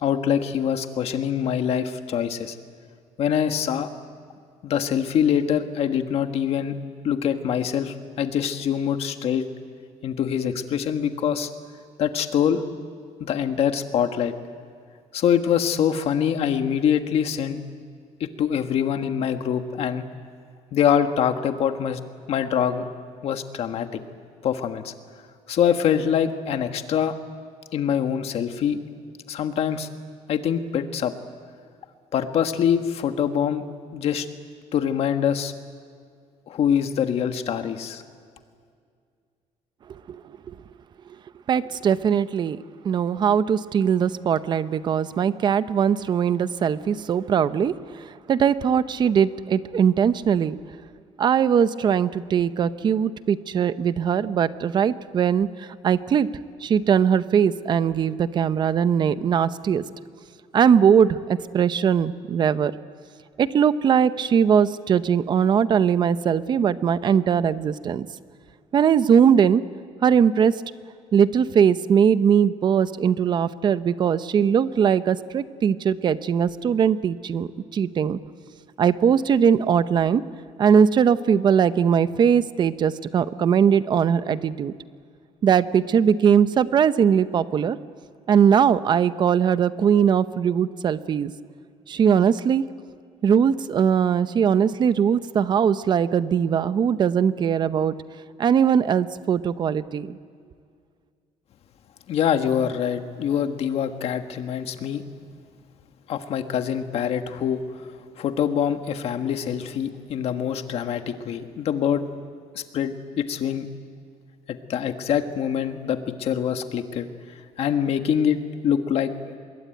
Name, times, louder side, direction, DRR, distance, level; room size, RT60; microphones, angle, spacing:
voice 1, 0.0-2.6 3.2-3.9 4.6-6.8 7.0-9.5 10.0-11.5 12.0-12.6 13.2-14.3 15.1-17.6 18.2-20.1 20.7-22.0 22.3-22.8 23.2-23.9 24.4-24.9 25.5-27.1 27.7-28.8 29.3-29.9 30.3-31.1 32.1-33.6 33.9-34.3 34.7-35.5 36.5-38.0 102.1-105.0 106.1-107.9 108.2-112.0 112.5-113.7 114.5-117.1 117.6-118.4 118.6-119.1, left 8 dB, 55° left, 7 dB, 1.5 m, -24 dB
voice 2, 39.9-40.5 41.5-42.6 42.8-50.6 51.2-56.3 56.6-59.8 60.5-62.7 63.4-68.1 68.7-69.6 70.0-70.6 71.1-78.2 78.8-80.2 80.6-84.7 85.4-87.8 88.3-91.3 91.9-92.6 93.2-97.9 98.4-100.2, right 7 dB, 40° right, 14 dB, 0.7 m, -20 dB
25.0 x 22.0 x 9.2 m, 2.2 s
cardioid pair, 165°, 12 cm